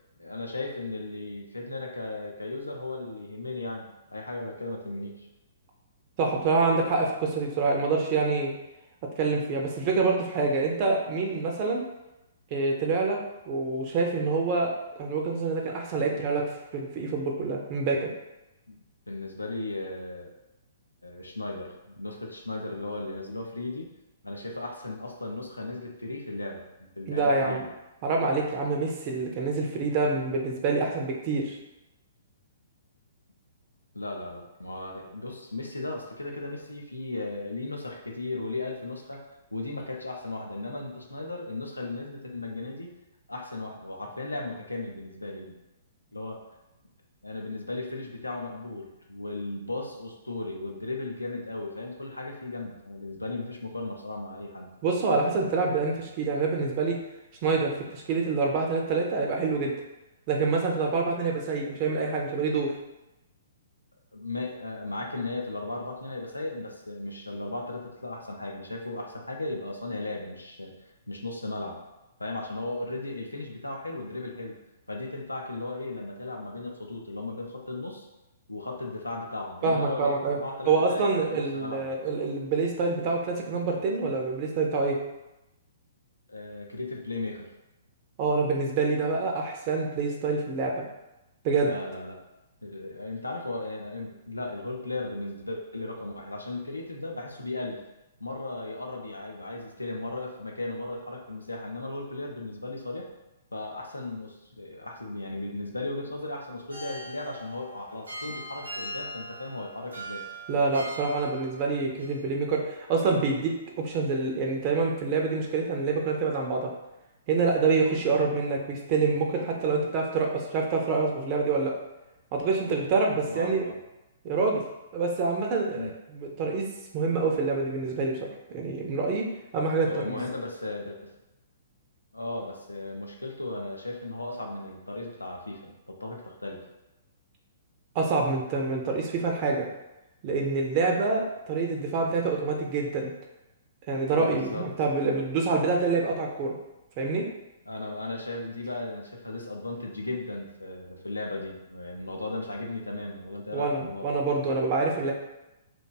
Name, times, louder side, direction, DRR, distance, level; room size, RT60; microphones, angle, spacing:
voice 1, 0.2-5.3 18.7-20.3 21.0-23.9 24.2-26.6 27.0-27.7 33.9-39.2 39.5-42.9 43.3-45.5 46.1-46.4 47.2-54.7 64.1-70.8 71.1-71.8 72.2-74.6 74.9-78.1 78.5-81.9 86.3-87.5 91.6-92.2 92.6-97.8 98.2-103.1 103.5-110.2 123.2-123.8 125.7-125.9 129.9-131.1 132.1-136.6 144.2-144.7 147.7-154.1, left 2 dB, 80° left, 0 dB, 0.4 m, -36 dB
voice 2, 6.2-8.5 9.2-11.8 12.5-13.2 13.5-14.7 15.0-16.5 16.7-18.1 27.1-27.6 28.0-31.6 54.8-57.0 57.4-59.7 60.3-62.7 79.6-80.4 80.7-85.0 88.2-90.7 91.4-91.7 110.5-116.7 117.3-121.7 122.3-123.7 124.2-124.6 124.9-126.7 126.9-128.2 128.5-129.3 129.5-130.2 138.0-139.7 140.2-143.1 143.9-146.5 147.0-147.3 153.5-155.1, right 4 dB, 35° right, 0 dB, 0.4 m, -26 dB
Carillon - Fountain Centre - Belfast, 106.7-111.7 112.0-112.2, right 1 dB, 75° right, 0.9 m, -41 dB
2.5 x 2.2 x 2.2 m, 0.96 s
figure-of-eight pair, 120°, 0 cm